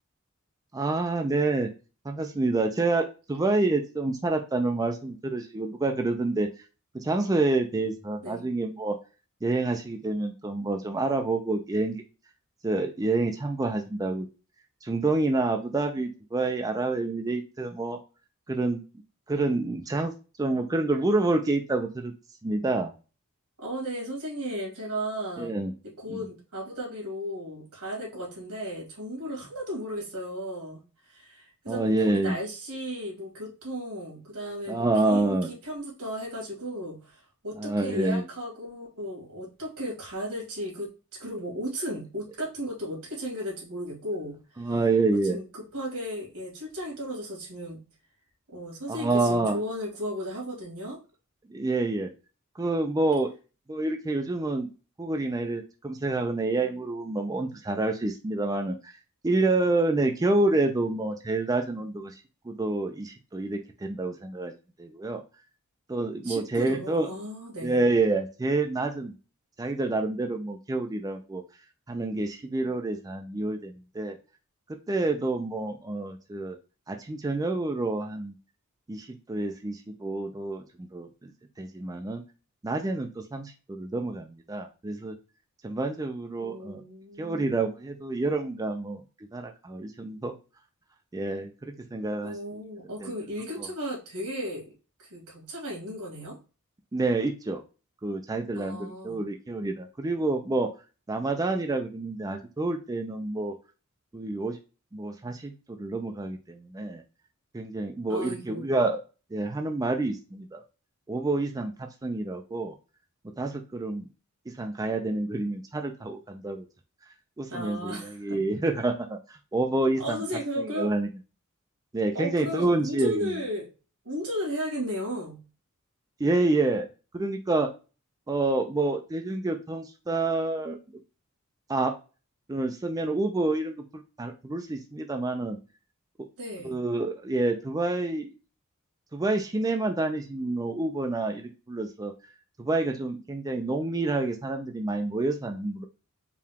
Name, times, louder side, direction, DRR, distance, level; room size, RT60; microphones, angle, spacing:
voice 1, 0.7-1.7 2.1-6.5 6.9-9.0 9.4-12.0 12.6-14.3 14.8-18.0 18.5-18.8 19.3-20.1 20.4-22.1 22.4-22.9 25.4-25.7 26.1-26.2 31.7-32.4 34.7-35.5 37.6-38.2 44.6-45.4 48.9-49.6 51.5-52.1 52.6-53.3 53.7-54.7 55.0-58.9 59.2-62.1 62.5-64.5 64.8-65.2 65.9-67.1 67.6-69.1 69.6-71.4 71.9-74.2 74.9-76.6 76.9-78.3 78.9-81.3 81.6-82.2 82.6-85.2 85.6-86.8 87.2-90.3 91.1-92.6 93.0-93.1 93.6-93.7 96.9-97.6 98.0-100.7 101.1-103.6 104.1-104.6 104.9-107.0 107.5-109.0 109.3-110.6 111.1-112.7 113.4-114.1 114.6-116.7 117.4-120.2 120.6-121.1 121.9-123.3 126.2-126.9 127.1-127.7 128.3-130.8 131.7-131.9 132.5-133.7 134.2-135.6 136.6-138.3 139.1-142.1 142.6-145.8, right 2 dB, 15° right, 4 dB, 0.4 m, -28 dB
voice 2, 23.6-25.5 26.0-30.8 31.1-40.9 41.2-44.4 44.6-44.7 45.3-47.8 48.5-51.0 66.2-67.8 86.4-87.6 92.2-94.7 95.1-96.4 98.6-99.2 108.1-108.7 117.5-118.4 120.0-120.9 122.1-123.7 124.0-125.4 136.4-136.8, equal, 90° right, -1 dB, 2.1 m, -35 dB
4.6 x 2.3 x 3.5 m, 0.32 s
head